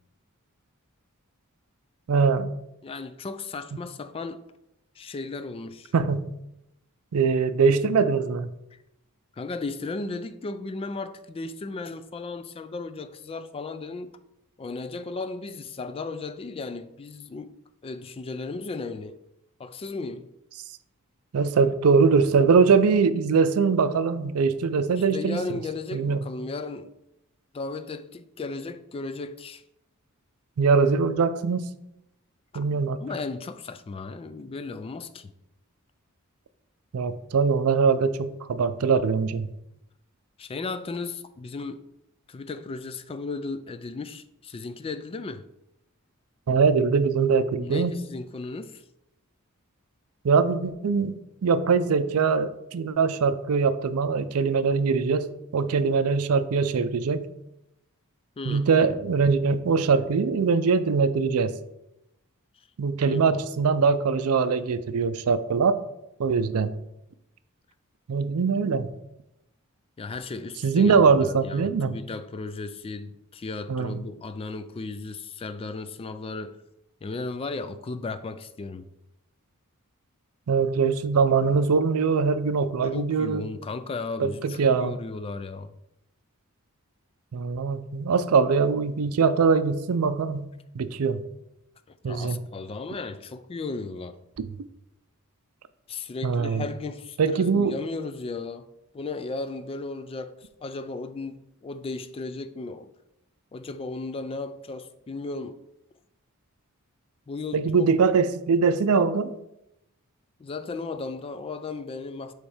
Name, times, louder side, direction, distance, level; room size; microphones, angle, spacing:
voice 1, 2.1-2.5 5.9-6.3 7.1-8.5 21.3-25.6 25.9-26.2 30.6-31.7 32.5-33.0 36.9-39.5 46.5-47.9 50.2-57.3 58.5-61.5 62.8-65.8 66.2-66.7 68.1-68.9 70.6-71.9 73.7-73.9 80.5-83.5 84.2-84.9 87.3-90.5 90.8-91.2 92.0-92.4 94.4-94.5 96.2-96.6 97.2-97.7 107.5-109.3, right 5 dB, 75° right, 0.4 m, -22 dB
voice 2, 2.8-4.4 5.0-5.9 9.4-14.2 14.6-17.6 17.8-19.2 19.6-20.3 25.1-26.9 27.5-29.6 32.5-32.6 33.0-35.3 40.4-41.8 42.3-45.4 47.6-48.8 58.4-58.7 63.1-63.2 66.5-66.6 70.0-76.6 77.0-78.9 82.8-85.7 91.9-94.2 95.9-98.7 98.9-100.4 100.6-102.9 103.5-105.6 107.3-107.9 110.4-112.3, left 3 dB, 25° left, 0.3 m, -35 dB
7.2 x 3.2 x 4.8 m
head